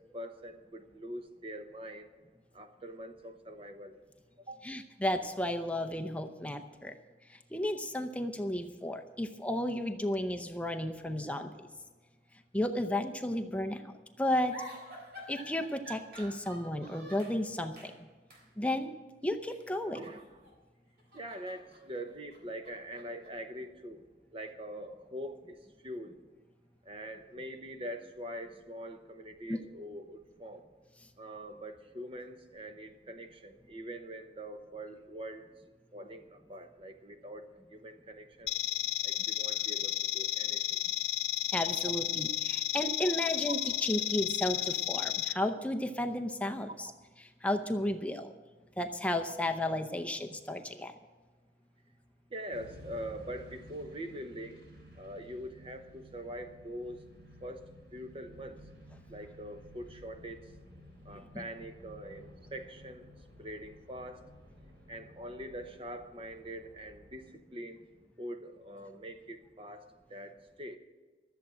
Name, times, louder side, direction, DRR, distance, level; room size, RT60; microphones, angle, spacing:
voice 1, 0.1-2.1 2.5-4.0 4.5-4.6 19.9-20.2 21.1-24.0 24.3-25.6 25.8-26.2 26.8-30.6 31.2-35.5 35.9-38.6 39.0-40.8 43.5-43.6 46.7-46.9 52.3-54.6 54.9-57.0 57.4-58.6 59.1-60.5 61.0-63.1 63.4-64.2 64.9-67.8 68.2-70.8, right 1 dB, 30° right, 7 dB, 1.0 m, -43 dB
voice 2, 4.6-6.9 7.3-11.5 12.5-14.6 15.3-17.9 18.6-18.9 19.2-20.0 29.5-29.6 41.5-46.9 47.2-48.3 48.8-50.9 61.3-61.4, left 1 dB, 10° left, 5 dB, 0.7 m, -33 dB
sound 1, 14.5-17.4 17.8-18.0 18.3-18.5 19.4-20.6 20.9-23.3, right 1 dB, 60° right, 3.7 m, -50 dB
sound 2, 38.5-45.3, left 13 dB, 70° left, 0.5 m, -32 dB
sound 3, 52.5-67.3, equal, 80° right, 3.9 m, -54 dB
13.5 x 7.6 x 8.4 m, 1.3 s
head